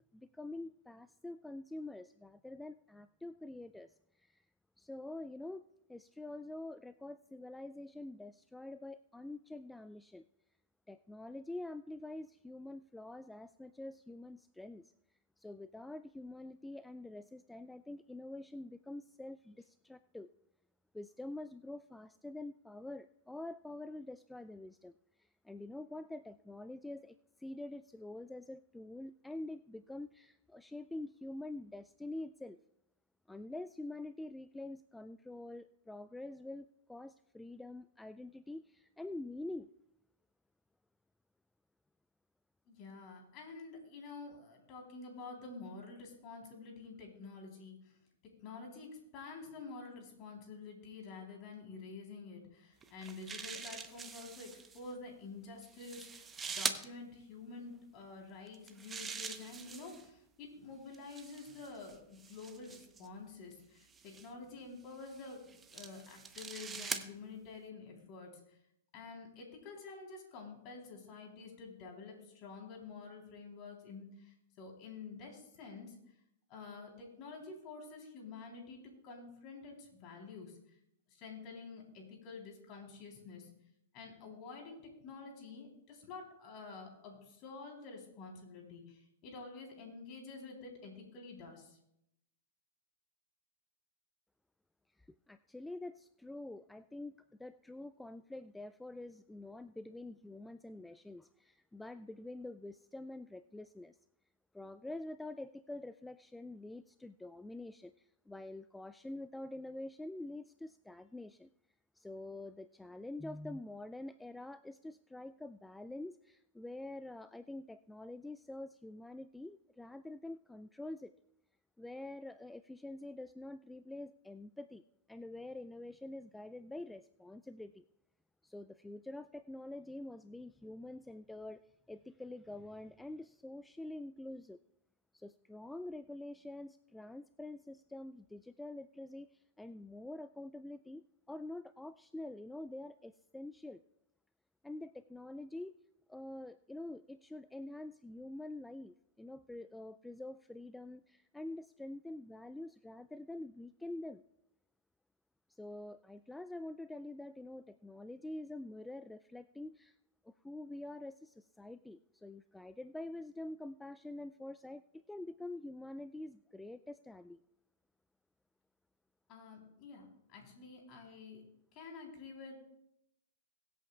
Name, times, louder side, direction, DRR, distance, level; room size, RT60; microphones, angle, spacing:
voice 1, 0.1-4.5 4.8-10.3 10.9-14.9 15.4-20.3 20.9-32.6 33.3-39.7 94.9-104.0 104.5-111.5 111.9-121.1 121.8-124.8 125.1-127.8 128.4-131.6 131.9-134.6 135.1-143.8 144.6-145.7 146.1-154.2 155.5-160.0 160.2-167.4, left 2 dB, 5° left, 12 dB, 0.3 m, -46 dB
voice 2, 42.7-48.0 48.4-68.6 68.9-76.0 76.5-80.6 81.1-83.5 83.9-91.8 169.3-171.4 171.7-172.6, left 4 dB, 40° left, 1 dB, 3.7 m, -49 dB
sound 1, 52.8-54.8 55.6-56.8 58.5-60.1 60.9-63.1 63.9-64.3 65.1-67.1, right 5 dB, 20° right, 0.9 m, -43 dB
23.0 x 8.4 x 2.4 m, 0.79 s
hypercardioid pair, 105°, 0 cm